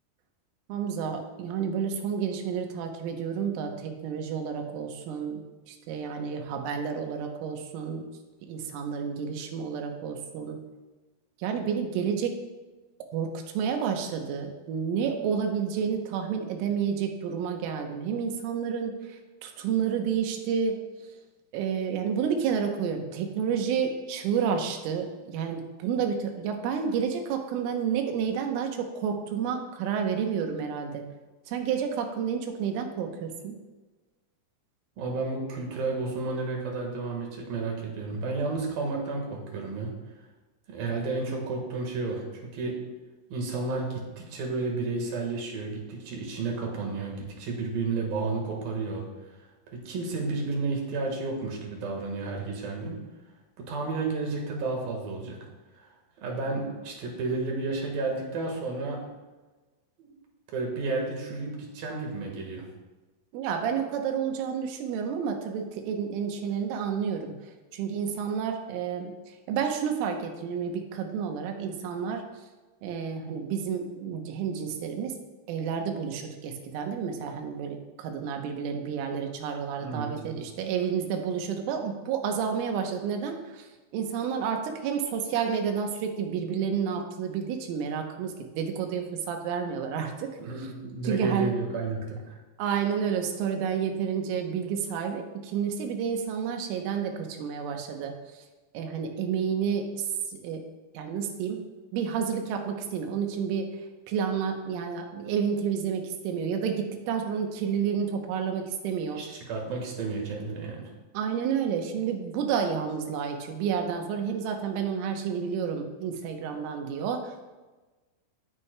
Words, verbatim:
Hamza, yani böyle son gelişmeleri takip ediyorum da teknoloji olarak olsun, işte yani haberler olarak olsun, işte insanların gelişimi olarak olsun. Yani beni gelecek korkutmaya başladı. Ne olabileceğini tahmin edemeyecek duruma geldim. Hem insanların tutumları değişti. Ee, yani bunu bir kenara koyuyorum. Teknoloji çığır açtı. Yani bunu da bir ya ben gelecek hakkında ne, neyden daha çok korktuğuma karar veremiyorum herhalde. Sen gelecek hakkında en çok neyden korkuyorsun? Ama ben bu kültürel bozulma nereye kadar devam edecek merak ediyorum. Ben yalnız kalmaktan korkuyorum ya. Herhalde en çok korktuğum şey o. Çünkü insanlar gittikçe böyle bireyselleşiyor, gittikçe içine kapanıyor, gittikçe birbiriyle bağını koparıyor. Ve kimse birbirine ihtiyacı yokmuş gibi davranıyor her geçen gün. Bu tahminen gelecekte daha fazla olacak. Ya ben işte belirli bir yaşa geldikten sonra böyle bir yerde çürüyüp gideceğim gibime geliyor. Ya ben o kadar olacağını düşünmüyorum ama tabii te- en- endişelerini de anlıyorum. Çünkü insanlar, e, ya ben şunu fark ettim bir kadın olarak insanlar e, hani bizim hem cinslerimiz evlerde buluşuyorduk eskiden değil mi? Mesela hani böyle kadınlar birbirlerini bir yerlere çağırıyorlardı, davet Evet. ediyordu işte evimizde buluşuyorduk ama bu azalmaya başladı. Neden? İnsanlar artık hem sosyal medyadan sürekli birbirlerinin ne yaptığını bildiği için merakımız gitti. Dedikoduya fırsat vermiyorlar artık. Çünkü Direkt hem geliyor kaynakta. aynen öyle. Story'den yeterince bilgi sahibi. İkincisi bir de insanlar şeyden de kaçınmaya başladı. E, hani emeğini s- e, yani nasıl diyeyim bir hazırlık yapmak istemiyor. Onun için bir planla yani evini temizlemek istemiyor. Ya da gittikten sonra onun kirliliğini toparlamak istemiyor. İş çıkartmak istemiyor kendine yani. Aynen öyle. Şimdi bu da yalnızlığa itiyor. Bir yerden sonra hem zaten ben onun her şeyini biliyorum Instagram'dan diyor.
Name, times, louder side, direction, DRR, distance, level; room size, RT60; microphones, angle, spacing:
voice 1, 0.7-5.4 5.7-8.1 8.5-10.6 11.4-12.4 13.1-20.8 21.5-31.0 31.5-33.6 63.3-72.2 72.8-75.1 75.5-83.7 83.9-90.3 90.6-90.7 91.0-91.5 92.6-98.1 98.7-100.6 100.9-101.6 101.9-103.7 104.1-109.4 111.1-117.3, right 7 dB, 80° right, 4 dB, 3.4 m, -30 dB
voice 2, 35.0-39.9 40.7-42.8 43.3-49.1 49.7-53.0 53.6-55.4 55.8-55.9 56.2-59.0 60.0-60.1 60.5-62.7 79.8-80.4 90.4-92.4 109.1-110.8, right 3 dB, 60° right, 0 dB, 2.7 m, -32 dB
17.5 x 7.3 x 2.2 m, 1.2 s
omnidirectional pair, 5.8 m